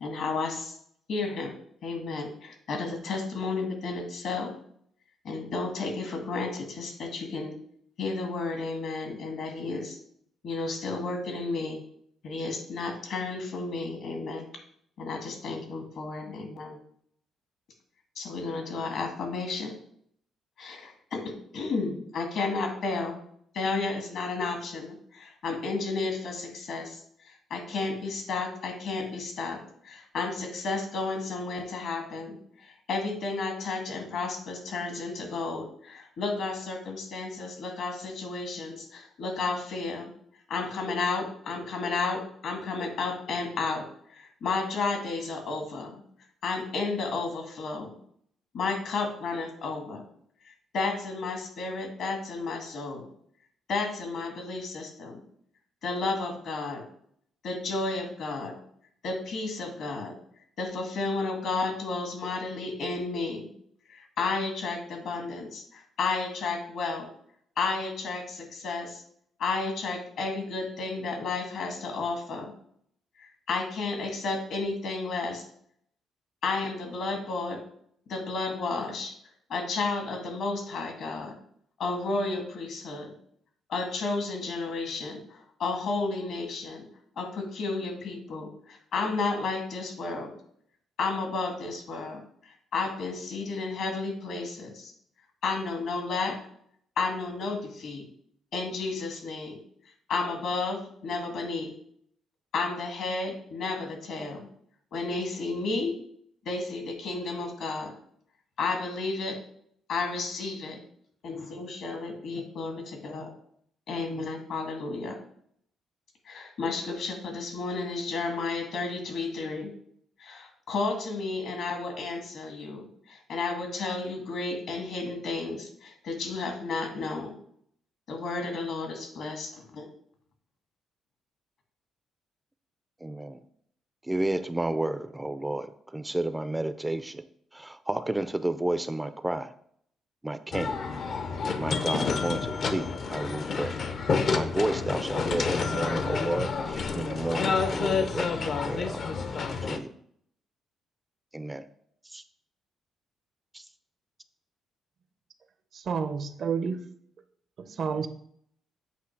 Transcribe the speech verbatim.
and how I hear him. Amen. That is a testimony within itself. And don't take it for granted, just that you can hear the word, amen, and that he is, you know, still working in me, that he has not turned from me, amen. And I just thank him for it, amen. So we're going to do our affirmation. I cannot fail. Failure is not an option. I'm engineered for success. I can't be stopped. I can't be stopped. I'm success going somewhere to happen. Everything I touch and prospers turns into gold. Look out circumstances, look out situations, look out fear. I'm coming out, I'm coming out, I'm coming up and out. My dry days are over. I'm in the overflow. My cup runneth over. That's in my spirit, that's in my soul. That's in my belief system. The love of God, the joy of God, the peace of God, the fulfillment of God dwells mightily in me. I attract abundance. I attract wealth. I attract success. I attract every good thing that life has to offer. I can't accept anything less. I am the blood-bought, the blood-washed, a child of the Most High God, a royal priesthood, a chosen generation, a holy nation, a peculiar people. I'm not like this world. I'm above this world. I've been seated in heavenly places. I know no lack. I know no defeat. In Jesus' name, I'm above, never beneath. I'm the head, never the tail. When they see me, they see the kingdom of God. I believe it. I receive it. And so shall it be. Glory to God. Amen. Hallelujah. My scripture for this morning is Jeremiah thirty-three three. Call to me and I will answer you, and I will tell you great and hidden things that you have not known. The word of the Lord is blessed. Amen. Give ear to my word, O Lord. Consider my meditation. Hearken unto the voice of my cry. My King, my God, anointed thee, I will pray. My voice thou shalt hear in the morning, O Lord, in the morning. No, it's, uh, this was about Amen. Psalms thirty, Psalms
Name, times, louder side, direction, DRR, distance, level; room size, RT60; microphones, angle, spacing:
voice 1, 0.0-0.8 1.1-1.5 1.8-4.5 5.2-7.5 8.0-10.0 10.4-11.8 12.2-14.5 15.0-16.8 18.2-19.7 20.6-23.2 23.5-27.0 27.3-29.6 29.8-40.1 40.5-43.8 44.1-46.0 46.4-48.0 48.5-50.0 50.7-53.1 53.7-55.2 55.8-56.8 57.4-58.5 59.0-60.1 60.6-63.5 63.9-67.1 67.6-69.0 69.4-72.5 73.2-75.4 76.4-77.6 78.1-79.1 79.5-81.3 81.8-83.1 83.7-86.9 87.2-90.3 91.0-94.9 95.4-96.4 97.0-98.0 98.5-99.6 100.1-101.7 102.5-104.5 104.9-106.0 106.5-107.9 108.6-109.4 109.9-110.8 111.2-113.3 113.9-115.2 116.3-119.7 120.2-127.3 128.1-129.9, left 3 dB, 70° left, 3 dB, 1.8 m, -32 dB
voice 2, 133.0-133.4 134.0-137.2 137.5-139.5 140.2-140.8 141.5-143.7 144.1-149.0 149.3-149.9 151.3-151.7 152.0-152.2 153.5-153.6, right 1 dB, 10° right, 11 dB, 0.4 m, -32 dB
sound 1, 140.5-149.8, left 5 dB, 55° left, 0.7 m, -29 dB
voice 3, 155.7-156.8 157.6-158.1, right 6 dB, 60° right, 11 dB, 0.6 m, -30 dB
8.2 x 2.8 x 5.8 m, 0.65 s
cardioid pair, 90°, 0 cm